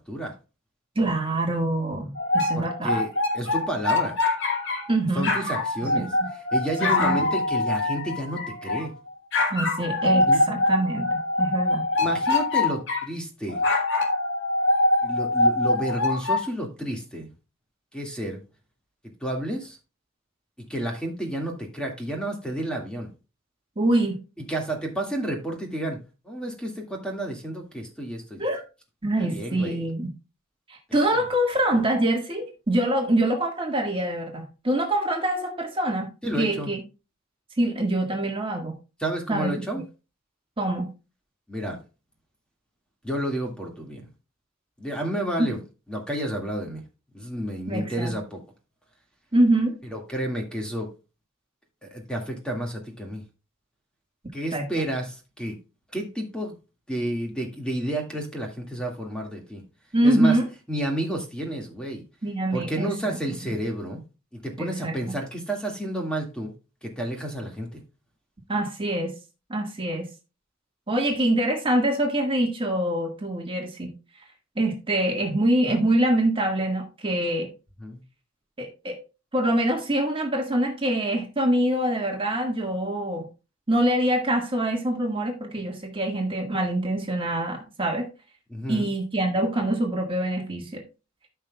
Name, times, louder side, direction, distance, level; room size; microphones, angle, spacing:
voice 1, 1.0-3.0 4.9-5.3 5.8-6.1 6.8-7.3 9.5-11.8 23.8-24.2 28.4-28.6 29.0-30.1 30.7-36.1 36.4-36.8 37.6-38.8 39.3-39.7 40.6-40.9 45.4-45.5 47.7-48.1 49.3-49.7 54.5-54.9 59.9-60.5 62.2-62.9 63.4-63.5 64.6-65.2 68.5-69.2 69.5-70.1 70.9-73.9 74.6-77.5 78.6-79.0 79.3-83.3 83.7-88.1 88.7-90.8, right 1 dB, 25° right, 1.7 m, -25 dB
sound 1, 2.2-4.9 5.2-8.9 9.3-13.1 13.5-16.4, left 2 dB, 65° left, 2.2 m, -24 dB
voice 2, 2.5-4.2 5.2-8.9 10.3-10.4 12.0-13.7 15.0-17.3 17.9-18.4 19.2-19.8 20.7-23.1 24.4-26.0 26.2-28.4 29.2-29.9 31.1-31.2 36.2-36.7 39.0-39.8 41.5-41.8 43.0-44.1 44.8-45.6 45.9-46.8 47.1-48.4 49.9-50.9 51.8-53.2 54.3-55.6 55.9-56.6 56.9-59.6 60.0-60.4 60.7-62.0 62.5-64.0 64.3-66.5 66.8-67.8 77.8-78.0 88.5-88.9, right 1 dB, 5° left, 1.9 m, -31 dB
13.5 x 5.7 x 2.3 m
head